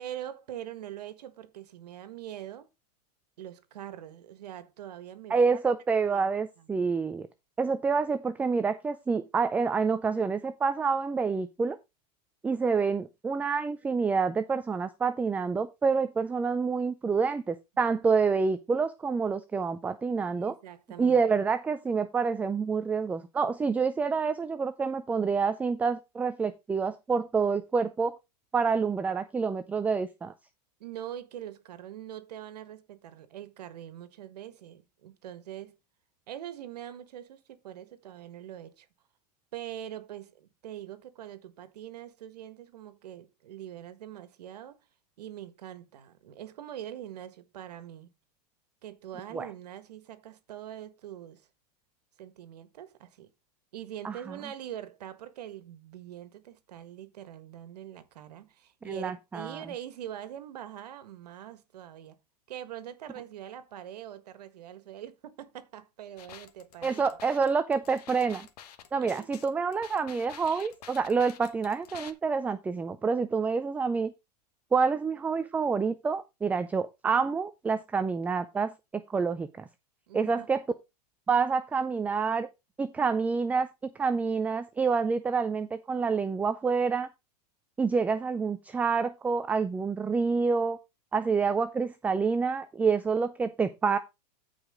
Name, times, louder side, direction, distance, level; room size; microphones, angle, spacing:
voice 1, 0.0-2.7 3.4-5.6 6.1-6.7 20.3-21.2 30.8-35.8 36.3-38.9 39.5-44.8 45.2-48.1 48.8-51.5 52.2-53.3 53.7-62.2 62.5-67.0 69.0-69.4 80.1-80.5, right 11 dB, 75° right, 1.6 m, -43 dB
voice 2, 5.3-7.3 7.6-11.8 12.4-20.6 21.0-28.1 28.5-30.3 49.3-49.5 54.0-54.2 58.8-59.6 66.8-68.5 68.9-74.1 74.7-79.6 80.1-80.6 81.3-82.5 82.8-87.1 87.8-90.8 91.1-94.0, right 5 dB, 5° right, 0.4 m, -27 dB
sound 1, 66.2-72.1, left 9 dB, 70° left, 1.5 m, -48 dB
14.0 x 5.0 x 3.7 m
hypercardioid pair, 140°, 21 cm